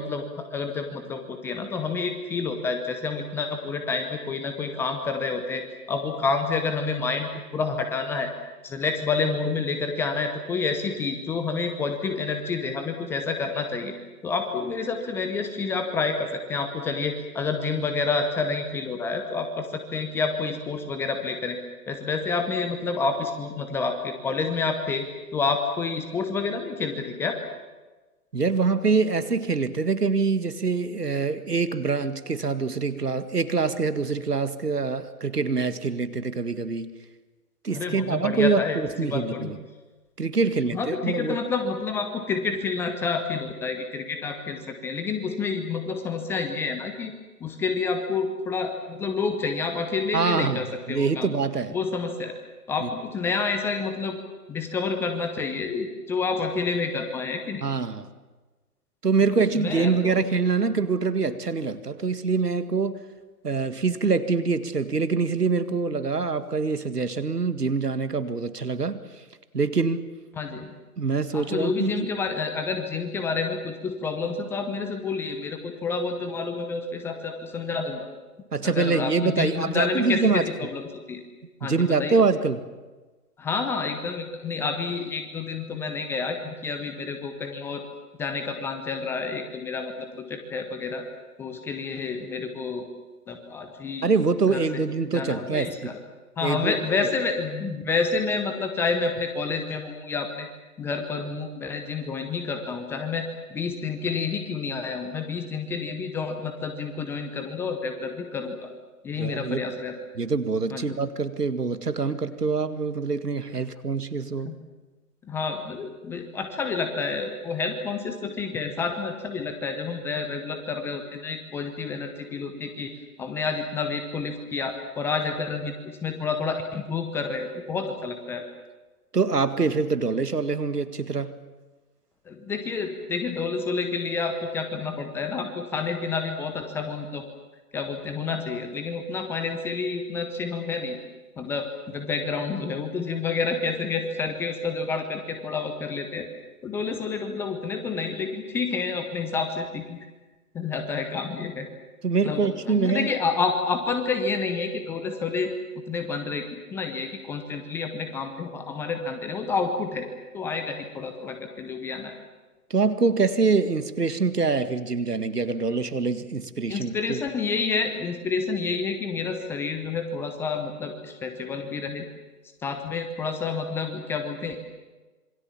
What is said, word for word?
मतलब अगर जब मतलब होती है ना, तो हमें एक फील होता है जैसे हम इतना पूरे टाइम में कोई ना कोई काम कर रहे होते हैं। अब वो काम से अगर हमें माइंड को पूरा हटाना है, रिलैक्स वाले मूड में लेकर के आना है, तो कोई ऐसी चीज जो हमें पॉजिटिव एनर्जी दे, हमें कुछ ऐसा करना चाहिए। तो आपको मेरे हिसाब से वेरियस चीज आप ट्राई कर सकते हैं। आपको चलिए, अगर जिम वगैरह अच्छा नहीं फील हो रहा है, तो आप कर सकते हैं कि आप कोई स्पोर्ट्स वगैरह प्ले करें। वैसे वैसे आपने मतलब आप स्कूल मतलब आपके कॉलेज में आप थे, तो आप कोई स्पोर्ट्स वगैरह नहीं खेलते थे क्या? यार वहाँ पे ऐसे खेल लेते थे कभी, जैसे अ, एक ब्रांच के साथ दूसरी क्लास, एक क्लास के साथ दूसरी क्लास का क्रिकेट मैच खेल लेते थे कभी कभी। तो अरे इसके वो तो अलावा बढ़िया कोई और था, स्पोर्ट्स ऐसी नहीं बात खेली थोड़ी। कभी। क्रिकेट खेल हाँ लेते तो थे ठीक थोड़ा है, तो बहुत। मतलब मतलब आपको क्रिकेट खेलना अच्छा फील होता है कि क्रिकेट आप खेल सकते हैं, लेकिन उसमें मतलब समस्या ये है ना कि उसके लिए आपको थोड़ा मतलब लोग चाहिए, आप अकेले में नहीं कर हाँ, सकते वो यही तो काम। बात है। वो समस्या है, तो ये आपको कुछ नया ऐसा मतलब डिस्कवर करना चाहिए जो आप अकेले में कर पाए, है कि नहीं? हाँ, तो मेरे को एक्चुअली मैं गेम तो वगैरह खेलना ना कंप्यूटर भी अच्छा नहीं लगता, तो इसलिए मेरे को फिजिकल एक्टिविटी अच्छी लगती है। लेकिन इसलिए मेरे को लगा आपका ये सजेशन जिम जाने का बहुत अच्छा लगा। लेकिन हाँ जी, मैं सोच आपको रहा जो हूँ भी जिम कि के बारे अगर जिम के बारे में कुछ कुछ प्रॉब्लम्स है तो आप मेरे से बोलिए, मेरे को थोड़ा बहुत जो मालूम है मैं उसके हिसाब से आपको समझा दूंगा। अच्छा, पहले अगर ये आपको बताइए, जिम आप जाने जाते में हो फिर कैसी जिम कैसी आजकल? प्रॉब्लम्स होती है। हाँ जी जिम जाते हो बताइए। आजकल? हाँ हाँ एकदम एकदम, नहीं अभी एक दो दिन तो मैं नहीं गया, क्योंकि अभी मेरे को कहीं और जाने का प्लान चल रहा है, एक मेरा मतलब प्रोजेक्ट है वगैरह, तो उसके लिए मेरे को मतलब आज ही अरे वो तो घर एक से दो दिन तो जाना चलता है है इसका। इसके। हाँ एक दो वै, दिन वैसे वै, वैसे मैं मतलब चाहे मैं अपने कॉलेज में हूँ या अपने घर पर हूँ, मैं जिम ज्वाइन ही करता हूँ, चाहे मैं बीस दिन के लिए ही क्यों नहीं आया हूँ, मैं बीस दिन के लिए भी जॉ मतलब जिम को ज्वाइन करूंगा और रेगुलरली करूंगा। यही यार मेरा ये प्रयास रहता है। ये तो बहुत हाँ अच्छी जी। बात करते हो, बहुत अच्छा काम करते हो आप, मतलब इतने हेल्थ कॉन्शियस हो। हाँ ब- ब- अच्छा भी लगता है, वो हेल्थ कॉन्शियस तो ठीक है, साथ में अच्छा भी लगता है जब हम रे, रेगुलर कर रहे होते हैं, जो एक पॉजिटिव एनर्जी फील होती है कि हमने आज इतना वेट को लिफ्ट किया, और आज अगर हम इत- इसमें थोड़ा थोड़ा इम्प्रूव कर रहे हैं तो बहुत अच्छा लगता है। तो आपके फिर तो डोले शोले होंगे अच्छी तरह। देखिए देखिए, ढोले सोले के लिए आपको क्या करना पड़ता है ना, आपको खाने पीना भी बहुत अच्छा हो मतलब क्या बोलते हैं होना चाहिए, लेकिन उतना फाइनेंशियली उतना अच्छे हम है नहीं, मतलब बैकग्राउंड जो है वो, तो जिम वगैरह कैसे कैसे करके उसका जुगाड़ करके थोड़ा बहुत कर लेते हैं। तो डोले सोले तो मतलब उतने तो नहीं, लेकिन ठीक है अपने हिसाब से ठीक चल जाता है काम, ये है तो मेरे मतलब। को एक्चुअली मैं देखिए आ- आप अपन का ये नहीं है कि डोले सोले उतने बन रहे, कि इतना ये है कि कॉन्स्टेंटली अपने काम पे हम- हमारे ध्यान देने, वो तो आउटपुट है, तो आएगा ही थोड़ा थोड़ा करके जो भी आना है। तो आपको कैसे इंस्पिरेशन क्या है फिर जिम जाने की, अगर डोले शोले इंस्पिरेशन है तो? इंस्पिरेशन यही है, इंस्पिरेशन यही है कि मेरा शरीर जो है थोड़ा सा मतलब स्ट्रेचेबल भी रहे, साथ में थोड़ा सा मतलब क्या बोलते हैं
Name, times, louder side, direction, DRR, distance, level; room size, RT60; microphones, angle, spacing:
voice 1, 0.0-8.3 8.6-13.9 14.2-21.6 21.9-25.1 25.3-27.4 37.7-39.5 40.7-47.1 47.4-51.3 51.7-52.3 52.7-54.2 54.5-57.6 59.3-60.2 70.4-70.7 71.3-78.1 78.6-81.2 81.6-82.2 83.4-87.8 88.2-91.1 91.4-92.9 93.3-94.1 94.5-94.8 95.1-96.0 96.4-100.5 100.8-108.7 109.0-109.9 110.7-111.0 114.4-114.6 115.3-122.9 123.2-125.7 126.0-128.5 132.3-137.2 137.7-141.0 141.4-146.3 146.6-150.0 150.5-151.7 152.2-155.5 155.9-156.5 156.7-160.1 160.3-162.2 166.7-172.1 172.6-174.6, left 4 dB, 5° left, 6 dB, 0.7 m, -29 dB
voice 2, 28.3-36.9 37.6-39.6 40.2-41.4 50.1-51.7 52.8-52.9 57.6-58.1 59.0-63.0 63.4-69.0 69.5-70.1 71.0-72.1 78.5-80.5 81.6-82.6 94.0-95.9 96.4-96.8 109.1-109.7 110.2-114.5 129.1-131.3 152.0-153.1 162.7-167.2, right 4 dB, 85° right, 11 dB, 2.0 m, -25 dB
26.5 x 24.0 x 7.2 m, 1.2 s
figure-of-eight pair, 135°, 46 cm